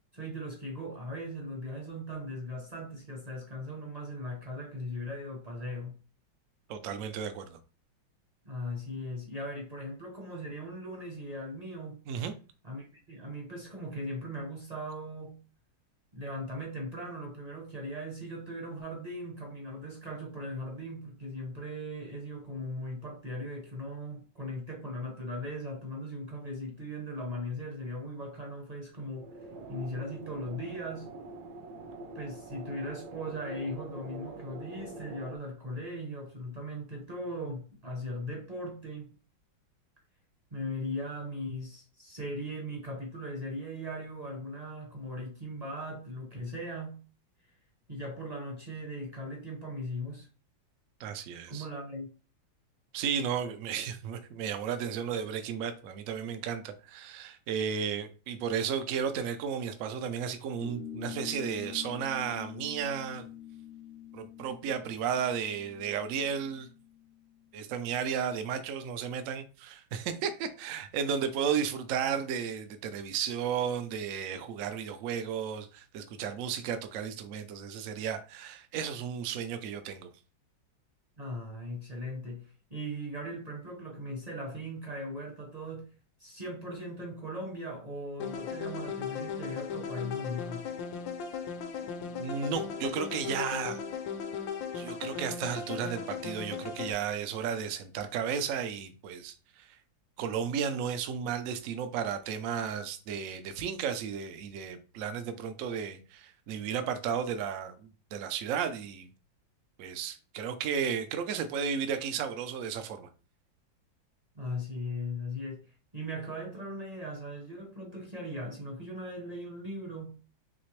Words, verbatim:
Soy de los que digo, a veces los viajes son tan desgastantes que hasta descansa uno más en la casa que si se hubiera ido de paseo. Totalmente de acuerdo. Así es. Y a ver, y por ejemplo, ¿cómo sería un lunes ideal mío? Ujú. A mí, a mí pues como que siempre me ha gustado levantarme temprano. Lo primero que haría es si yo tuviera un jardín, caminar descalzo por el jardín, porque siempre he sido como muy partidario de que uno conecte con la naturaleza, tomándose un cafecito y viendo el amanecer. Sería muy bacano, pues como iniciar así todos los días. Pues si tuviera esposa e hijos, lo mismo que vos dijiste, llevarlos al colegio, absolutamente todo, hacer deporte. Me vería mi serie, mi capítulo de serie diario, alguna como Breaking Bad, lo que sea, y ya por la noche dedicarle tiempo a mis hijos. Así ¿Cómo es. la ven? Sí, no, me, me llamó la atención lo de Breaking Bad, a mí también me encanta. Eh, y por eso quiero tener como mi espacio también así como un- una especie de zona mía, pro- propia, privada de, de Gabriel. Esta es mi área de machos, no se metan. En donde puedo disfrutar de, de televisión, de jugar videojuegos, de escuchar música, tocar instrumentos. Ese sería, eso es un sueño que yo tengo. Ah, excelente. Y Gabriel, por ejemplo, lo que me dice de la finca, de huerta, todo, cien por ciento en Colombia o no te llama la atención irte a vivir a otro país nunca. No, yo creo que ya, yo creo que a estas alturas del partido, yo creo que ya es hora de sentar cabeza y pues Colombia no es un mal destino para temas de, de fincas y de, y de planes de pronto de, de vivir apartados de la, de la ciudad y pues creo que, creo que se puede vivir aquí sabroso de esa forma. Así es, así es. Y me acaba de entrar una idea, ¿sabes? Yo de pronto, ¿qué haría? Sino que yo una vez leí un libro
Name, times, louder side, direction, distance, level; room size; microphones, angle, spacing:
voice 1, 0.1-5.9 8.4-12.0 12.6-15.4 16.1-29.3 29.7-31.1 32.1-39.1 40.5-47.0 47.9-50.3 51.5-52.1 81.2-85.9 86.2-90.7 114.3-115.6 115.9-120.2, equal, 40° right, 0.5 m, -39 dB
voice 2, 6.7-7.6 12.1-12.3 51.0-51.7 52.9-63.3 64.1-66.7 67.5-80.1 92.1-93.9 94.7-99.8 100.2-109.1 109.8-113.1, right 7 dB, 85° right, 0.7 m, -34 dB
sound 1, 29.1-35.4, right 2 dB, 65° right, 1.1 m, -45 dB
sound 2, 60.6-67.6, left 9 dB, 55° left, 0.7 m, -46 dB
sound 3, 88.2-96.9, left 6 dB, 75° left, 1.3 m, -37 dB
4.3 x 3.2 x 3.1 m
omnidirectional pair, 2.1 m